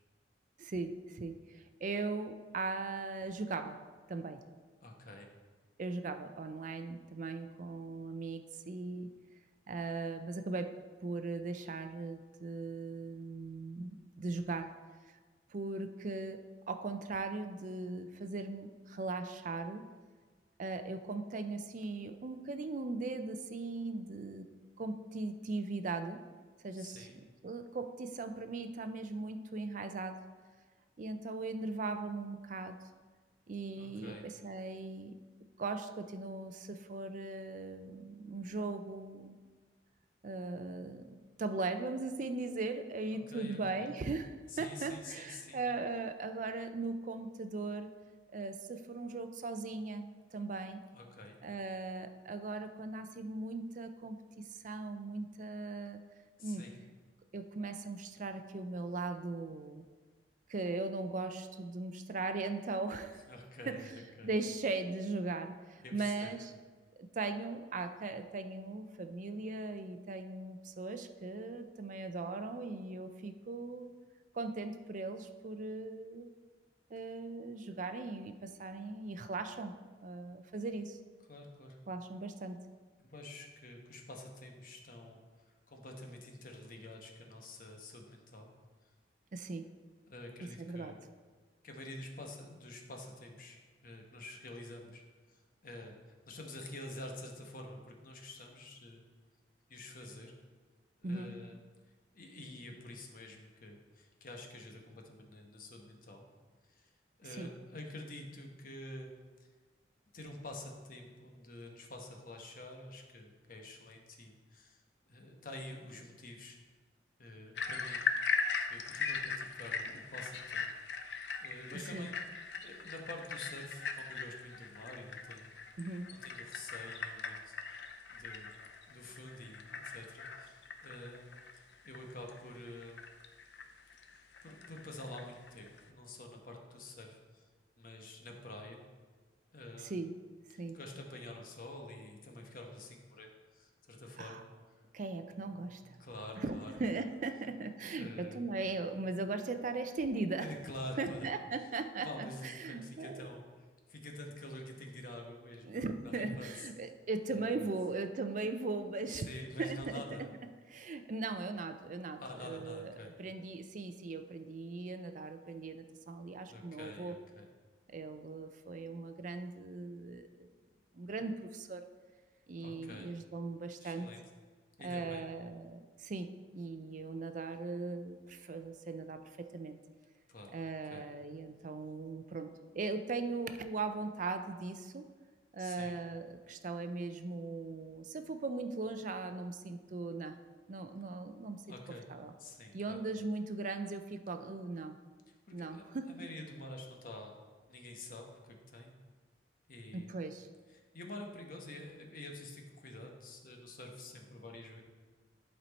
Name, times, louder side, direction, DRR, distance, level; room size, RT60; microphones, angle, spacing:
voice 1, 0.6-3.8 4.1-4.4 5.8-9.1 9.7-10.8 11.0-14.7 15.5-16.4 16.7-19.9 20.6-24.5 24.8-26.2 26.6-30.2 31.0-32.8 33.5-35.1 35.6-39.4 40.2-47.9 48.3-50.8 51.4-56.0 56.4-56.6 57.3-59.8 60.5-63.3 63.7-63.8 64.2-66.5 67.0-73.9 74.3-76.3 76.9-79.7 80.0-81.0 81.9-82.6 89.3-89.7 90.4-90.9 101.0-101.3 107.4-107.5 121.9-122.1 125.8-126.1 139.8-140.1 140.6-140.8 144.2-144.4 144.9-146.0 146.4-150.5 151.0-153.2 155.7-159.3 159.6-159.9 160.7-167.1 167.9-170.5 170.9-171.8 172.5-174.1 174.8-179.8 180.5-182.5 182.7-185.0 185.5-190.4 190.7-191.6 192.1-192.3 192.7-195.0 195.5-196.1 199.9-200.5, right 3 dB, 45° right, 9 dB, 0.4 m, -39 dB
voice 2, 4.8-5.3 26.7-27.2 33.8-34.2 43.3-43.9 44.5-45.6 50.9-51.4 56.4-56.8 63.3-64.4 65.8-66.3 81.3-81.8 83.0-85.2 85.5-88.5 89.6-89.7 90.1-91.0 91.6-95.0 95.3-99.0 99.7-100.3 101.0-101.6 102.1-106.3 106.6-106.9 107.2-109.1 109.4-109.5 110.1-114.8 115.1-116.6 117.2-118.0 118.6-120.7 121.1-122.1 122.6-125.5 126.1-128.5 128.9-133.0 134.1-137.5 137.8-138.8 139.5-139.9 140.5-144.8 146.0-147.0 147.9-148.5 150.3-151.3 151.6-151.7 152.0-156.7 157.3-157.7 159.0-160.3 162.2-163.1 166.5-167.5 172.6-173.1 173.8-174.2 174.8-175.2 180.3-180.5 180.9-181.1 185.6-185.9 191.7-192.0 192.4-193.0 195.3-197.3 197.7-198.9 199.7-200.1 200.7-204.8, left 1 dB, 50° left, 2 dB, 1.1 m, -48 dB
sound 1, 117.6-135.9, left 5 dB, 80° left, 0.6 m, -40 dB
11.0 x 4.4 x 4.1 m, 1.4 s
head